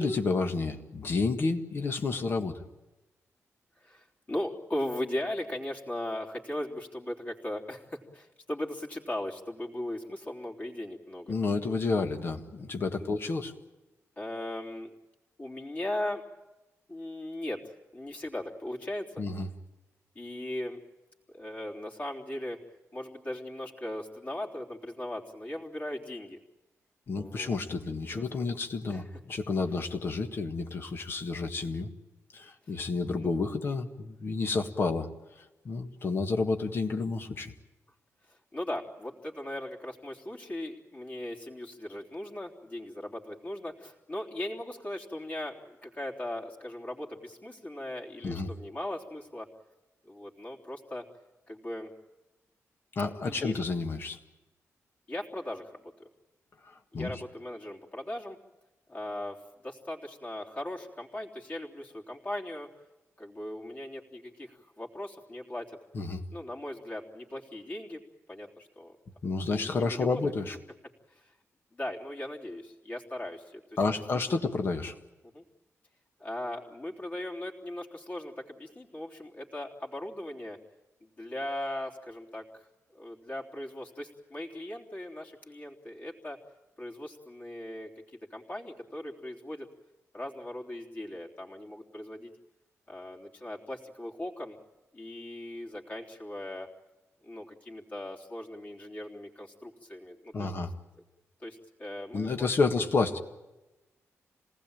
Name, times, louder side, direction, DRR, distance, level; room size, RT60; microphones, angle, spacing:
voice 1, 0.0-2.6 11.3-13.5 19.2-19.5 27.1-31.9 32.3-35.1 35.7-37.5 48.2-48.5 53.0-54.2 56.6-57.1 65.9-66.2 69.2-70.6 73.8-74.9 100.3-100.7 102.1-103.2, left 4 dB, 45° left, 5 dB, 1.7 m, -30 dB
voice 2, 3.8-11.3 13.0-13.2 14.2-14.9 15.4-16.2 16.9-19.5 20.2-20.8 21.3-22.6 22.9-26.4 27.2-27.5 28.1-28.3 28.9-29.2 32.7-32.8 33.1-33.3 38.2-49.5 50.0-51.0 51.5-51.9 53.2-53.6 55.1-56.1 56.9-58.4 58.9-62.7 63.2-65.8 66.3-68.0 68.3-69.0 69.5-70.3 71.1-71.4 71.7-73.8 74.3-74.4 75.3-75.4 76.2-80.6 81.0-82.7 82.9-86.4 86.8-89.7 90.1-92.3 92.9-94.6 94.9-96.7 97.2-100.5 101.4-102.5, left 1 dB, 30° left, -1 dB, 3.5 m, -38 dB
28.0 x 19.0 x 8.9 m, 1.0 s
wide cardioid pair, 180°, 5 cm